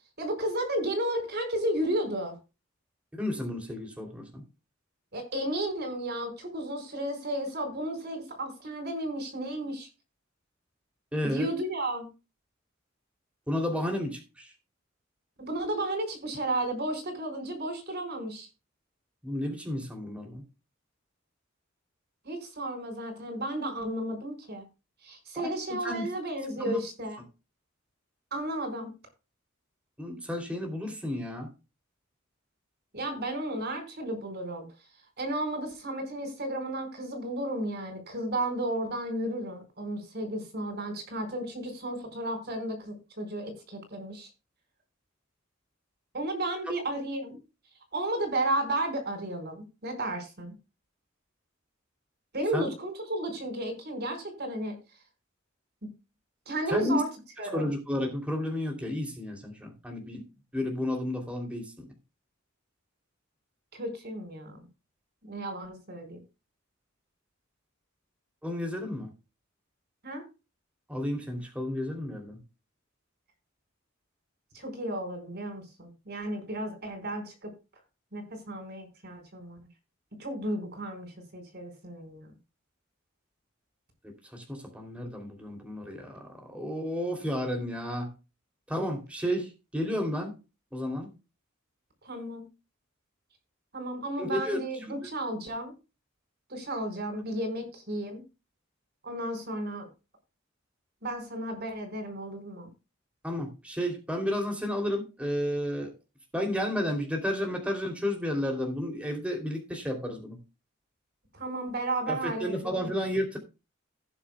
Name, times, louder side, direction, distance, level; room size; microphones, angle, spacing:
voice 1, 0.2-2.3 5.1-9.9 11.3-12.1 15.4-18.5 22.2-24.6 25.0-27.2 28.3-28.9 32.9-34.6 35.2-44.3 46.1-47.4 47.9-50.5 52.3-54.8 56.5-57.1 57.4-57.7 63.7-64.6 65.2-66.2 70.0-70.2 74.5-77.5 78.1-79.6 80.2-82.3 92.0-92.5 93.7-95.7 96.5-98.2 99.0-99.9 101.0-102.7 111.3-112.9, right 1 dB, 55° right, 4.8 m, -33 dB
voice 2, 3.2-4.4 11.1-11.5 13.5-14.5 19.2-20.4 25.8-26.1 26.6-26.8 30.0-31.5 52.5-52.7 56.7-57.0 57.5-61.8 68.4-69.1 70.9-72.4 84.0-88.1 88.7-90.4 90.7-91.1 94.2-94.6 103.2-105.9 106.3-110.4 112.1-113.4, left 1 dB, 5° right, 2.9 m, -32 dB
16.0 x 9.8 x 2.2 m
head